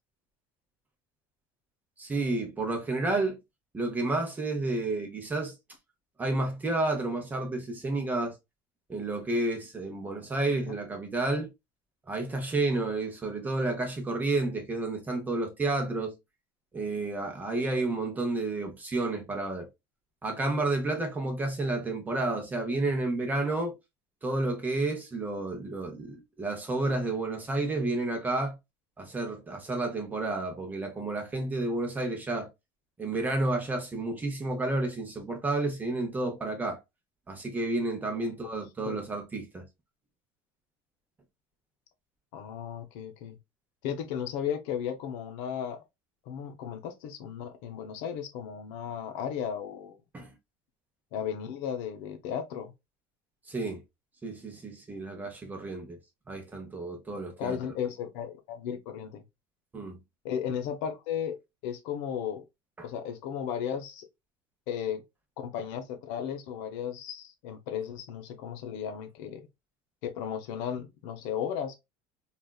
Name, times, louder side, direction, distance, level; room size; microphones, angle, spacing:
voice 1, 2.0-3.4 3.7-5.5 6.2-8.3 8.9-11.5 12.1-16.1 16.7-19.7 20.2-23.8 24.2-28.6 29.0-32.5 33.0-36.8 37.3-39.7 50.1-50.3 53.5-53.8 54.2-56.0 56.3-57.6 59.7-60.0 62.8-62.9, right 2 dB, 15° right, 0.8 m, -31 dB
voice 2, 42.3-43.4 43.8-45.8 46.3-50.0 51.1-52.7 57.4-59.2 60.2-61.4 61.6-62.5 62.8-64.1 64.7-65.0 65.4-69.4 70.0-71.8, left 8 dB, 80° left, 0.7 m, -35 dB
3.5 x 2.4 x 2.3 m
cardioid pair, 155°, 12 cm